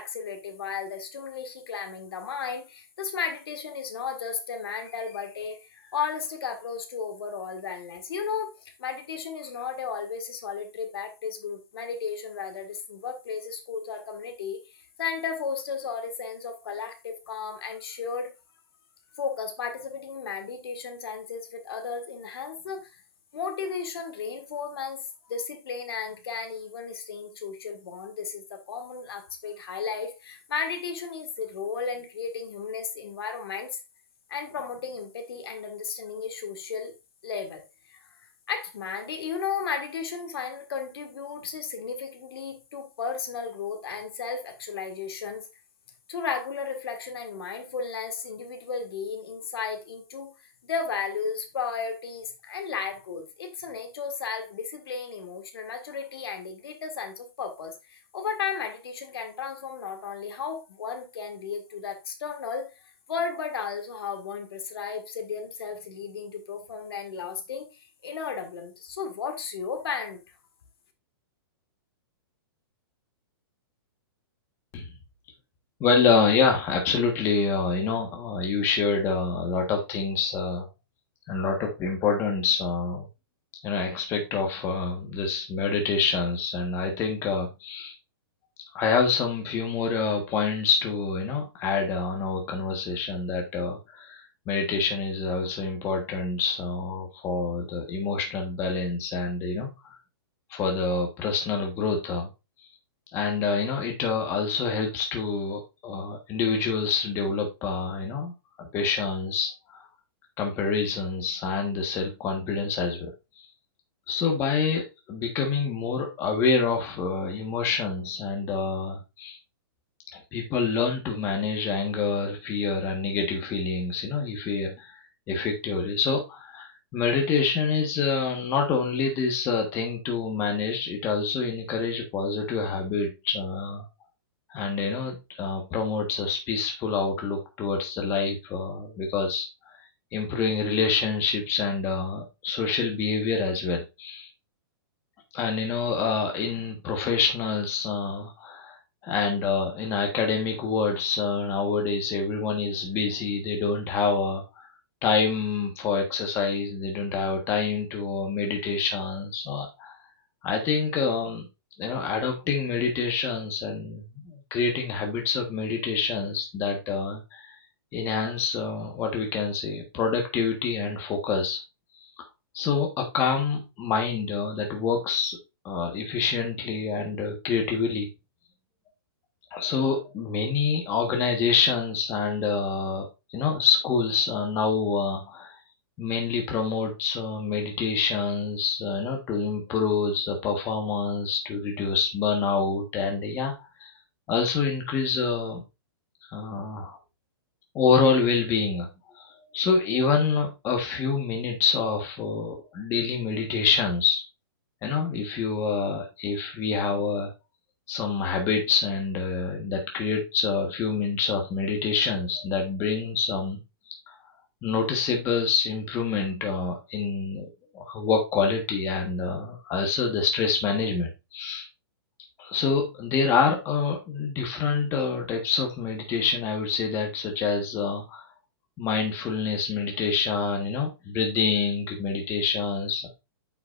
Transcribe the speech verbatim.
activity while the stimulation calming the mind. This meditation is not just a mental but a holistic approach to overall wellness. You know, meditation is not a always a solitary practice. Group meditation, whether it is in workplaces, schools, or community center, fosters or a sense of collective calm and shared focus. Participating in meditation sciences with others enhance the motivation, reinforcements discipline, and can even strengthen social bond. This is the common aspect highlights meditation is the role in creating humanist environments and promoting empathy and understanding a social level. At medi- you know, meditation find contributes significantly to personal growth and self-actualizations. Through regular reflection and mindfulness, individual gain insight into their values, priorities, and life goals. It's a nature, self-discipline, emotional maturity, and a greater sense of purpose. Over time, meditation can transform not only how one can react to the external world, but also how one perceives themselves, leading to profound and lasting inner development. So, what's your point? Well, uh, yeah, absolutely. Uh, you know, uh, you shared uh, a lot of things uh, and a lot of importance, uh, you know, aspect of uh, this meditations, and I think uh, I have some few more uh, points to you know add on our conversation that uh, meditation is also important uh, for the emotional balance and you know for the personal growth. Uh, and uh, you know it uh, also helps to uh, individuals develop uh, you know patience, comparisons, and the self confidence as well. So by becoming more aware of uh, emotions, and uh, people learn to manage anger, fear, and negative feelings, you know if we effectively. So meditation is uh, not only this uh, thing to manage, it also encourage positive habits, uh, and you know uh, promotes a peaceful outlook towards the life, uh, because improving relationships and uh, social behavior as well. And you know uh, in professionals uh, and uh, in academic words, uh, nowadays everyone is busy, they don't have a time for exercise, they don't have time to uh, meditation. So I think um, you know adopting meditations and creating habits of meditations that uh, enhance uh, what we can say productivity and focus. So a calm mind uh, that works uh, efficiently and uh, creatively. So many organizations and uh, you know schools uh, now uh, mainly promotes uh, meditations, uh, you know to improve the performance, to reduce burnout, and yeah, also increase uh, uh, overall well-being. So even a few minutes of uh, daily meditations, you know if you uh, if we have uh, some habits and uh, that creates a few minutes of meditations that bring some noticeable improvement uh, in work quality and uh, also the stress management. So there are uh, different uh, types of meditation, I would say, that such as uh, mindfulness meditation, you know breathing meditations,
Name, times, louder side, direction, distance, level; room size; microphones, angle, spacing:
voice 1, 0.0-18.3 19.2-23.0 23.3-33.8 34.3-36.9 37.2-37.6 37.9-38.0 38.5-45.5 46.1-50.3 50.6-70.2, left 6 dB, 75° left, 1.8 m, -34 dB
voice 2, 75.8-80.7 81.3-83.1 83.6-87.9 88.7-100.0 100.5-102.3 103.1-108.3 108.6-109.8 110.4-113.1 113.4-113.5 114.1-119.4 120.1-125.0 125.3-133.8 134.5-139.5 140.1-144.3 145.3-148.8 149.0-154.7 155.0-160.0 160.4-161.5 161.8-167.6 167.9-171.6 172.0-172.1 172.5-175.4 175.6-178.1 179.5-185.6 186.0-193.5 193.8-193.9 194.3-195.6 196.3-197.0 197.7-198.9 199.1-204.2 204.8-207.3 207.9-214.1 214.6-217.5 217.7-221.7 222.4-228.2 228.8-233.1, left 5 dB, 20° left, 1.3 m, -27 dB
8.3 x 5.9 x 2.5 m
hypercardioid pair, 170°, 13 cm